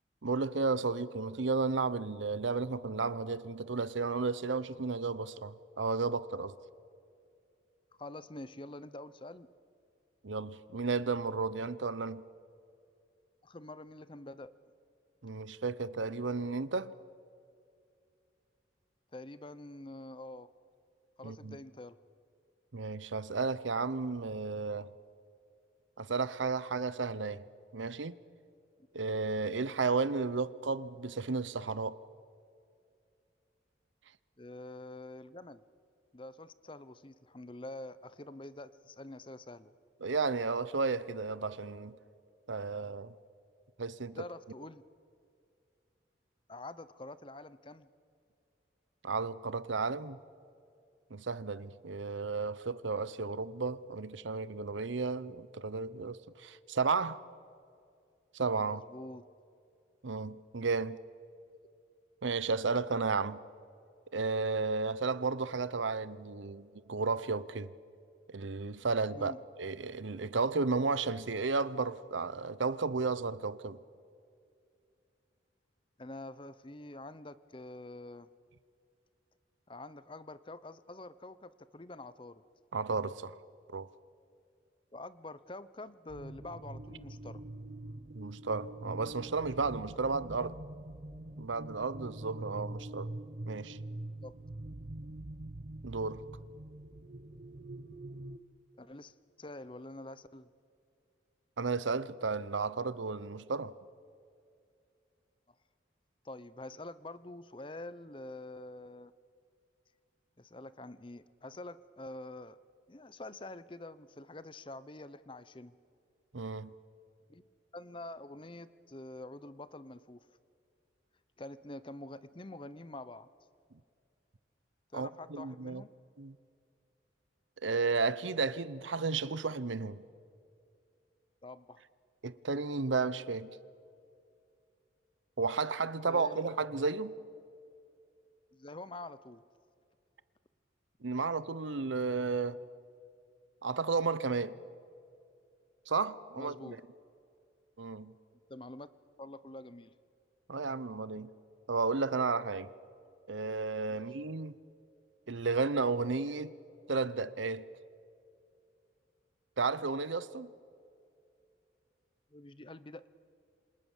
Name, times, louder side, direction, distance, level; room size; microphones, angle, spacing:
voice 1, 0.2-6.6 10.2-12.2 15.2-16.9 21.2-21.6 22.7-24.9 26.0-27.5 27.7-28.2 28.9-32.0 40.0-42.0 42.5-43.1 43.8-44.2 49.0-50.2 51.1-57.2 58.3-58.8 60.0-61.0 62.2-63.4 64.1-67.7 68.3-73.8 82.7-83.4 83.7-83.9 88.1-90.6 91.4-93.1 93.5-93.8 95.8-96.2 101.6-103.7 116.3-116.7 124.9-125.8 126.2-126.4 127.6-130.0 132.2-133.6 135.4-137.1 141.0-142.6 143.6-144.6 145.9-146.8 147.8-148.1 150.5-151.3 151.7-152.7 153.3-154.5 155.3-156.5 156.9-157.7 159.6-160.5, right 4 dB, 85° right, 0.8 m, -33 dB
voice 2, 8.0-9.5 13.4-14.5 19.1-20.5 21.2-22.0 34.4-35.6 36.1-39.7 44.1-44.8 46.5-47.9 58.6-59.3 69.1-69.4 76.0-78.3 79.7-82.4 84.9-87.4 94.2-94.3 98.8-100.5 106.2-109.1 110.4-112.6 112.9-115.8 117.3-117.4 117.7-120.3 121.4-123.3 124.9-125.9 131.4-131.8 136.1-136.5 138.5-139.4 146.3-146.8 148.5-148.9 149.2-149.9 153.9-154.1 162.3-163.1, left 2 dB, 25° left, 0.7 m, -46 dB
sound 1, 86.1-98.4, right 1 dB, 50° right, 0.9 m, -44 dB
28.0 x 26.0 x 7.3 m
head